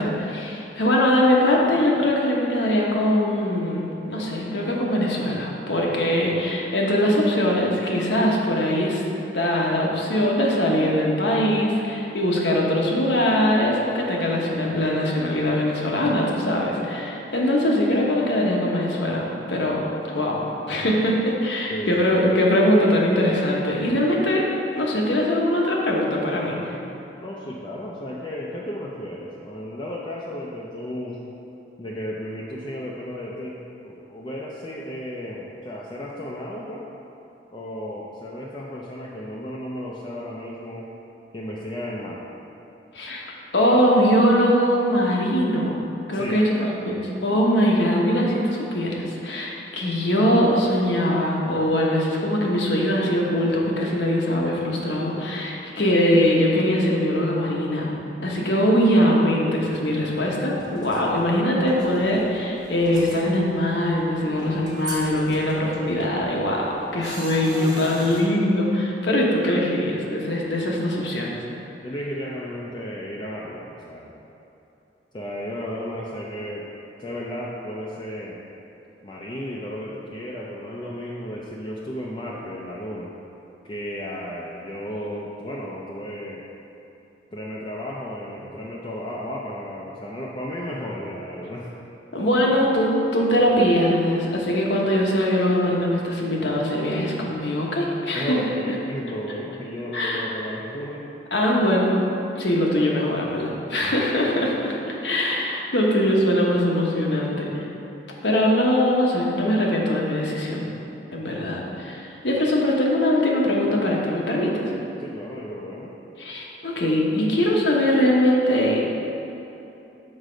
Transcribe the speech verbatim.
Y bueno, de mi parte yo creo que yo me quedaría con, no sé, creo que con Venezuela, porque entre las opciones quizás por ahí está la opción de salir del país y buscar otros lugares o que tenga la nacional- la nacionalidad venezolana, tú sabes. Entonces sí creo que me quedaría con Venezuela, pero wow, qué, pre- qué pregunta tan interesante. Y realmente, no sé, ¿tienes alguna otra pregunta para mí? No, sí, claro. O sea, ¿qué, qué tú prefieres? O en dado caso de que tú, de que vivir tu sueño dependa de ti, o ver así, eh, o sea, ser astronauta o ser de estas personas que el número número sea ahora mismo que investigan el mar. Oh, biólogo marino. Creo que Sí, eso también. Oh my God, mira, si tú supieras que yo soñaba, o a veces como que mi sueño ha sido oculto, que casi nadie sabe, frustrado, que yo quería ser bióloga marina. Así que obviamente esa es mi respuesta. Wow, imagínate poder eh, estar en el mar, investigar los animales, lo que hay en la profundidad. Y wow, qué sueño tan lindo. Pero ¿y tú qué elegirías de esas, de esas dos opciones? yo elegiría realmente ir a la luna, o sea, o sea, ir a la luna, sé que, sea verdad, puede ser marino y todo lo que tú quieras, pero no es lo mismo decir yo estuve en Marte o en la luna, que ah, yo, bueno, estuve tres metros abajo o tres metros aba- abajo en la luna, o sea, no, para mí es mejor ir a la luna. Bueno, tú, tú te la pierdes, así que cuando yo sea bióloga marina no estás invitado a hacer viajes conmigo, ¿ok? Oh, pero bueno, yo no me voy para la luna. Ah, bueno, sí, lo tuyo mejor, ¿verdad? Lo tuyo suena más emocionante. Pero no, no sé, no me arrepiento de mi decisión, en verdad. Jefferson, pero tengo una última pregunta para ti, ¿me permites? Sí, claro, hay problema. Ok, y quiero saber realmente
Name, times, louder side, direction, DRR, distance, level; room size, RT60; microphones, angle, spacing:
voice 1, 0.0-9.0 9.3-19.8 20.1-20.4 20.7-24.5 24.7-26.7 42.9-43.2 43.5-45.8 46.1-46.6 46.9-58.0 58.2-71.4 92.1-98.4 99.9-100.3 101.3-102.1 102.4-107.5 108.2-110.7 111.1-114.7 116.2-119.0, left 1 dB, 80° left, -2 dB, 1.1 m, -22 dB
voice 2, 21.7-22.0 27.2-31.2 31.8-33.6 33.8-36.8 37.5-40.9 41.3-42.2 46.1-47.0 71.8-74.1 75.1-76.7 77.0-78.4 79.0-83.1 83.6-86.4 87.3-91.7 92.6-92.7 98.1-101.0 115.0-115.9, equal, 25° left, -5 dB, 0.5 m, -34 dB
sound 1, 60.5-68.2, right 1 dB, 20° right, 1.0 m, -40 dB
6.5 x 4.3 x 5.0 m, 2.9 s
head